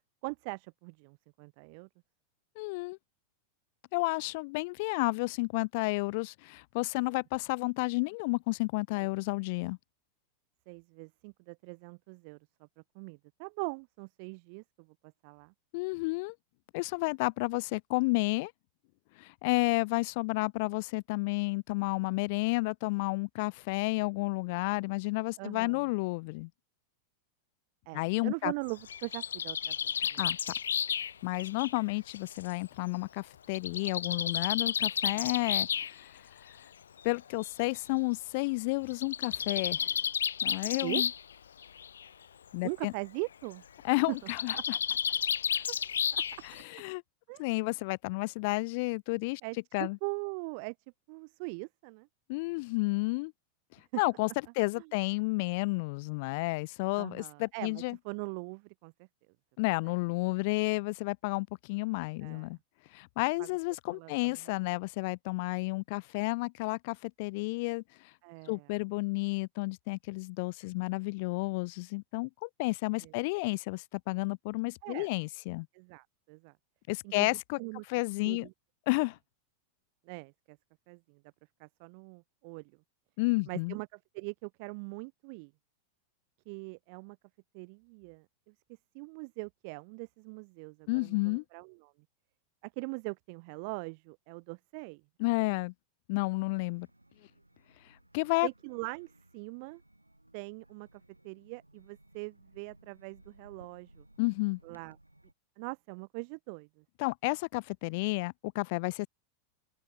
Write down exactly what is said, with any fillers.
Quanto você acha por dia? Uns cinquenta euros? Hum. Eu acho bem viável cinquenta euros. Você não vai passar vontade nenhuma com cinquenta euros ao dia. seis vezes cinco dá trezentos euros só pra comida. Tá bom, são seis dias que eu vou passar lá. Uhum. Isso vai dar pra você comer, eh, vai sobrar pra você também tomar uma merenda, tomar um café em algum lugar. Imagina você vai no Aham. Louvre. É, Aí eu um não vou ca no Louvre porque eu já fui da outra vez, né. Ah, tá. Mas normalmente você vai entrar numa cafeteria, algum lugar, o café pelo que eu sei são uns seis euros um café. Aí eu Quê? Nunca Depen faz isso? É um ca Sim, você vai estar numa cidade É turística. tipo é tipo Suíça, né. Uhum. Não, com certeza tem menos, né, isso isso Aham. É, mas se depende for no Louvre, com certeza você vai Né, no pagar isso. Louvre você vai pagar um pouquinho mais, É. né. Mas Pago às vezes chocolate também. compensa, né, você vai tomar aí um café naquela cafeteria É. super bonita, onde tem aqueles doces maravilhosos, então compensa, é uma Isso. experiência, você tá pagando por uma É, experiência. exato, exato. Inclusive Esquece que o tem uma cafezinho cafeteria É, esquece o cafezinho, dá pra ficar só no olho. Mas tem Uhum. uma cafeteria que eu quero muito ir, que é uma cafeteria eu esqueci o museu que é, um desses museus, agora eu não vou Uhum. lembrar o nome. Aquele museu que tem o relógio, é o d'Orsay? É. Não, não lembro. Que vai a Sei que lá em cima tem uma cafeteria e você vê através do relógio Uhum. lá. E nossa, é uma coisa de doido, assim. Então, essa cafeteria, o café vai ser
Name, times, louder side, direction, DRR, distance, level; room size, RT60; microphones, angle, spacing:
voice 1, 0.2-1.9 9.0-9.1 10.7-12.4 13.0-14.9 15.2-15.5 25.4-25.9 27.9-30.3 35.1-35.5 40.8-41.0 42.6-43.6 44.1-44.2 44.5-44.6 45.5-45.6 46.1-46.2 46.7-46.8 47.3-47.5 49.4-50.7 51.1-52.1 53.9-54.0 54.8-54.9 57.0-58.9 62.2-62.5 63.4-63.5 63.9-64.5 68.2-68.7 73.0-73.1 74.8-75.1 75.7-76.5 77.0-77.3 77.6-77.8 78.2-78.5 80.1-80.6 80.9-81.2 81.6-82.6 83.5-83.9 84.1-85.5 86.5-87.2 87.5-88.3 88.9-91.9 92.6-95.0 98.4-99.8 100.3-104.0 104.6-105.0 105.6-106.8, right 34 dB, 45° right, 2.1 m, -41 dB
voice 2, 2.6-3.0 3.9-9.8 15.7-16.3 16.7-18.5 19.2-26.5 27.9-28.5 30.2-30.4 31.2-36.2 37.0-39.9 40.4-41.1 42.5-42.9 43.8-44.8 46.4-47.0 47.4-49.4 49.7-50.0 52.3-53.3 54.0-54.3 54.6-58.0 59.6-62.6 62.9-67.8 68.5-75.7 76.9-77.6 77.9-78.5 78.9-79.2 83.2-83.7 90.9-91.4 95.2-95.7 96.1-96.9 98.1-98.5 104.2-104.6 107.0-109.1, left 26 dB, 50° left, 0.4 m, -31 dB
Bird, 28.7-32.5 33.5-35.9 37.0-37.1 37.4-37.5 37.8-37.9 38.9-41.3 41.6-42.1 44.2-46.6, left 8 dB, 65° left, 0.8 m, -32 dB
sound 1, 96.6-105.3, right 1 dB, 85° right, 7.7 m, -61 dB
open air
figure-of-eight pair, 90°, 0 cm